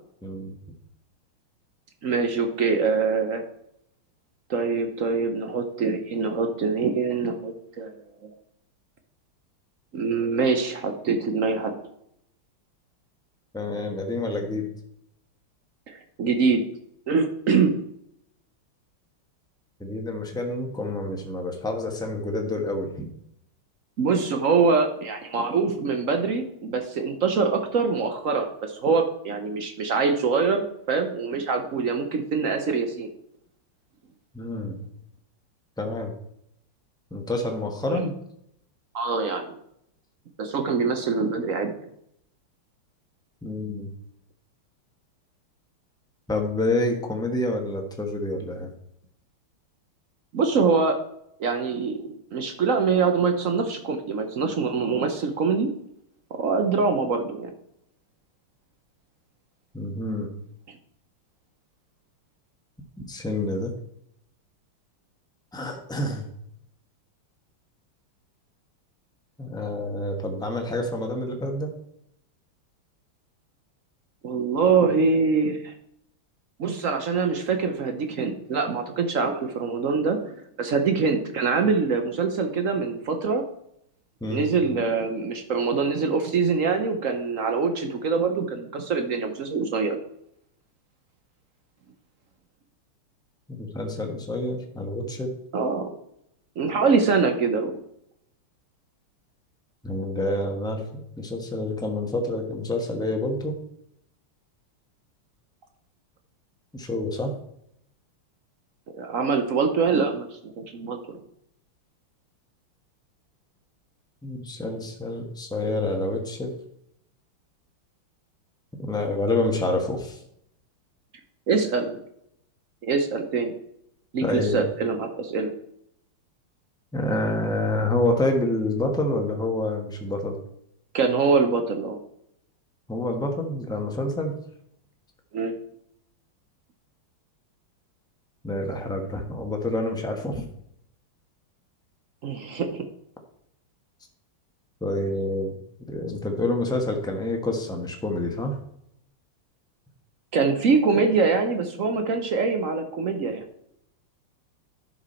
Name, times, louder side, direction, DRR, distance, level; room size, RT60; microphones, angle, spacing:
voice 1, 0.2-0.5 13.5-14.7 19.8-23.0 34.3-34.8 35.8-36.2 37.1-38.2 43.4-43.9 46.3-48.7 59.7-60.4 63.0-63.7 65.5-66.3 69.4-71.7 84.2-84.5 93.5-95.4 99.8-103.6 106.7-107.4 114.2-116.5 118.8-120.2 124.2-124.7 126.9-130.4 132.9-134.3 138.4-140.5 144.8-145.6 145.9-148.6, left 2 dB, 5° left, 2 dB, 0.6 m, -28 dB
voice 2, 2.0-3.4 4.5-7.9 8.2-8.3 9.9-11.8 15.9-16.6 17.1-17.8 24.0-33.1 37.9-38.1 38.9-39.6 40.4-41.7 50.3-51.0 51.4-52.0 52.3-55.7 56.3-57.5 74.2-75.7 76.6-83.4 84.3-90.0 95.5-95.9 96.6-97.7 109.0-111.0 121.5-122.0 122.8-123.5 124.1-125.5 130.9-132.0 135.3-135.5 142.2-142.9 150.3-153.4, right 4 dB, 65° right, 6 dB, 0.8 m, -24 dB
11.0 x 6.0 x 4.3 m, 0.74 s
omnidirectional pair, 2.4 m